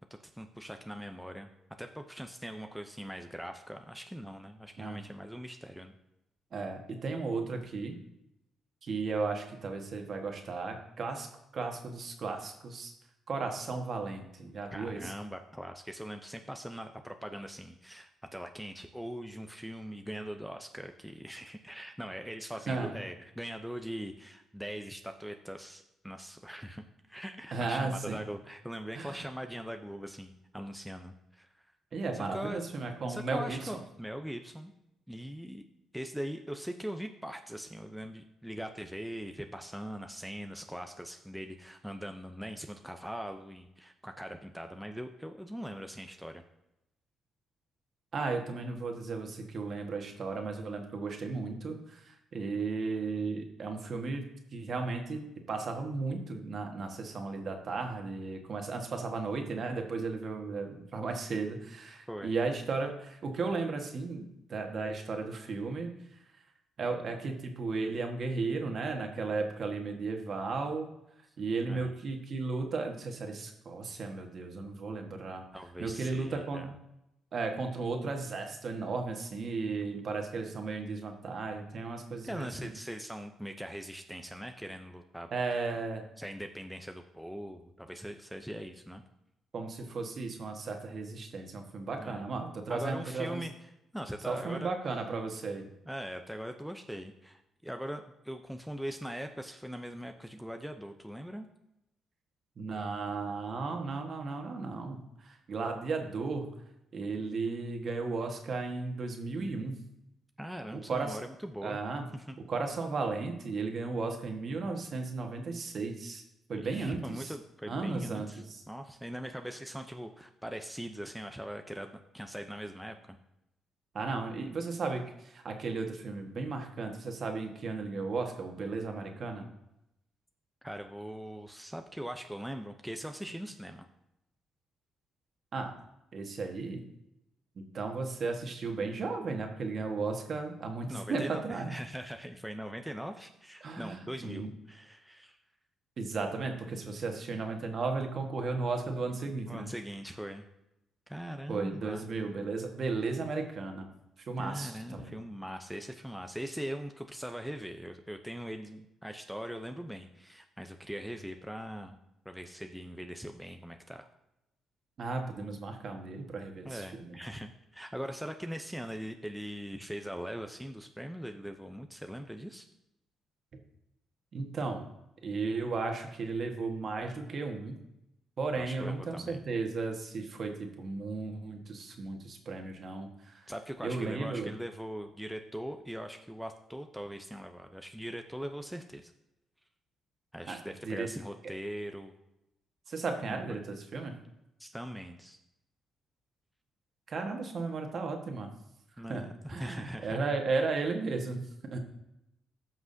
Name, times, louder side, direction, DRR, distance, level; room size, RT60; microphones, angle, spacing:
voice 1, 0.3-1.5 1.8-6.0 14.7-31.5 32.1-32.6 33.1-34.7 35.1-35.6 35.9-46.4 62.1-62.3 71.7-71.9 75.5-76.7 82.2-85.3 86.2-89.0 92.0-92.3 92.7-93.5 93.9-94.7 95.9-101.5 110.4-111.8 112.1-112.4 116.5-123.2 130.6-133.9 140.9-145.4 149.4-150.4 151.1-152.0 154.4-161.9 162.3-164.1 166.6-172.7 178.5-179.4 183.5-189.1 190.3-192.1 193.3-193.4 194.6-195.4 199.0-200.2, equal, ahead, 5 dB, 0.6 m, -41 dB
voice 2, 6.5-8.0 8.8-11.3 11.5-12.9 13.3-15.1 22.7-22.9 27.5-28.2 28.9-29.3 31.9-33.6 48.1-64.2 64.5-65.9 66.8-70.9 71.4-75.4 75.8-76.7 77.3-82.7 85.3-86.0 89.5-93.4 94.2-95.7 102.6-106.5 106.9-109.8 110.7-111.2 111.6-112.0 112.5-116.2 116.5-117.3 117.7-118.6 123.9-129.4 135.5-135.7 136.1-136.8 137.7-141.7 143.6-144.5 146.0-149.7 151.5-153.9 154.3-155.2 165.0-167.1 174.3-174.9 175.2-177.8 178.4-183.5 183.8-184.5 190.5-190.6 190.8-191.1 192.9-194.1 197.1-198.5 199.1-201.8, right 4 dB, 50° right, 4 dB, 1.5 m, -35 dB
15.0 x 6.0 x 2.7 m, 0.84 s
cardioid pair, 90°, 0 cm